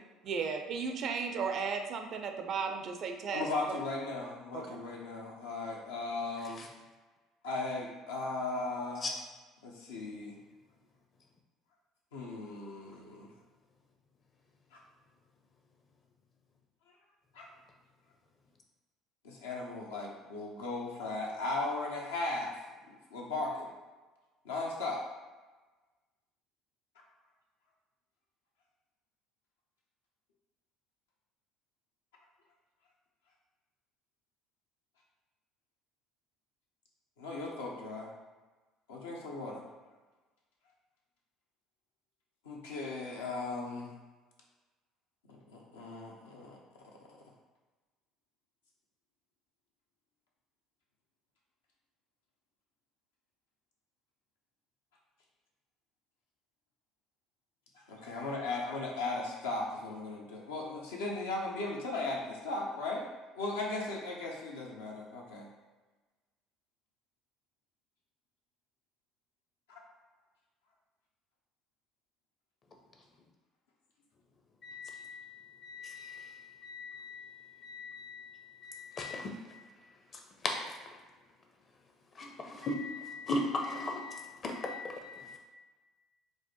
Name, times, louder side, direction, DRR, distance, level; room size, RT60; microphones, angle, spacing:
voice 1, 0.2-3.5 4.5-4.6, right 5 dB, 50° right, 5 dB, 0.4 m, -35 dB
voice 2, 3.3-6.7 7.4-9.1 9.6-10.3 12.1-13.3 17.3-17.5 19.2-22.5 23.1-23.7 24.4-25.0 37.2-38.1 38.9-39.6 42.5-43.9 45.3-46.6 57.8-63.1 63.3-65.5 69.7-69.8, left 2 dB, 75° left, -2 dB, 0.6 m, -37 dB
voice 3, 74.6-79.6 80.4-80.7 82.1-85.4, left 2 dB, 40° left, 2 dB, 0.6 m, -39 dB
4.7 x 2.1 x 2.7 m, 1.3 s
figure-of-eight pair, 60°, 0 cm